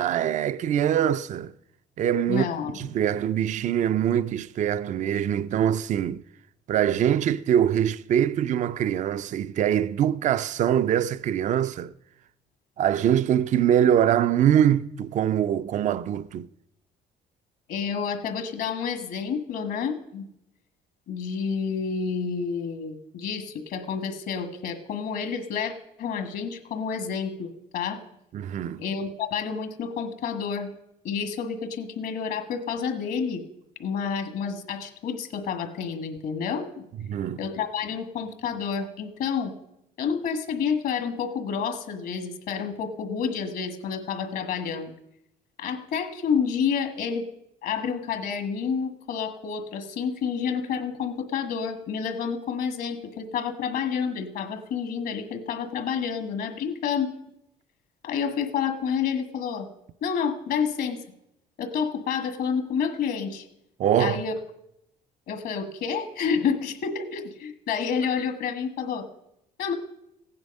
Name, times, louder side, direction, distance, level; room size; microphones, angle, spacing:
voice 1, 0.0-1.5 2.0-2.4 2.7-6.2 6.7-11.9 12.8-16.5 28.3-28.8 37.1-37.4 63.8-64.2, right 10 dB, 45° right, 0.4 m, -23 dB
voice 2, 2.3-2.9 17.7-20.2 21.1-28.0 28.8-30.7 31.0-33.4 33.8-36.8 37.4-39.5 40.0-44.9 45.6-47.3 47.6-57.1 58.0-59.7 60.0-61.0 61.6-63.5 64.0-64.3 65.3-69.1 69.6-69.7, left 6 dB, 70° left, 1.7 m, -29 dB
15.5 x 9.6 x 5.4 m
cardioid pair, 110°, 17 cm